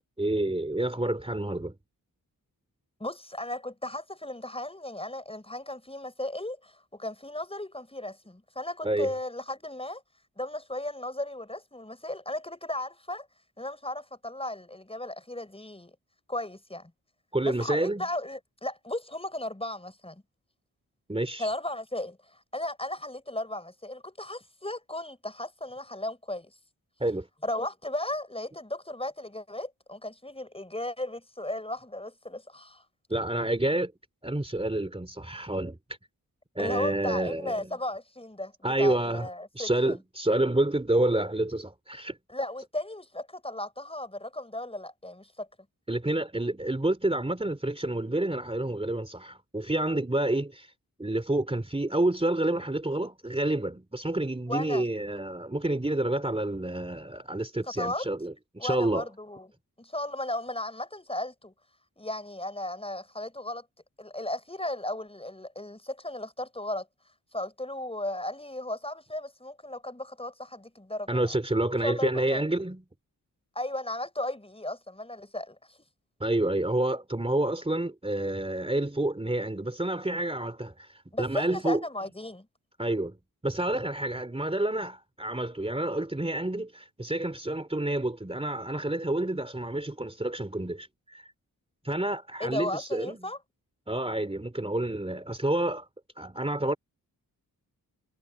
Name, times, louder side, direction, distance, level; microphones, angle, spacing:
voice 1, 0.2-1.7 8.8-9.1 17.3-18.0 21.1-21.5 27.0-27.3 33.1-33.9 34.2-35.8 36.5-37.8 38.6-39.3 39.5-42.2 45.9-50.7 51.0-59.1 71.1-72.8 76.2-81.8 82.8-83.2 83.4-91.2 91.8-93.2 93.9-95.9 96.2-96.8, right 1 dB, 15° right, 3.4 m, -29 dB
voice 2, 3.0-10.0 10.4-13.3 13.6-15.9 16.3-16.9 17.5-20.2 21.4-26.5 27.4-32.8 36.6-40.0 42.3-45.5 54.5-54.9 57.8-58.1 58.6-59.5 59.8-61.5 62.0-63.7 64.0-66.9 67.3-71.3 71.8-72.4 73.5-75.8 81.1-82.5 92.4-93.4, left 1 dB, 15° left, 5.6 m, -35 dB
wide cardioid pair, 90°, 37 cm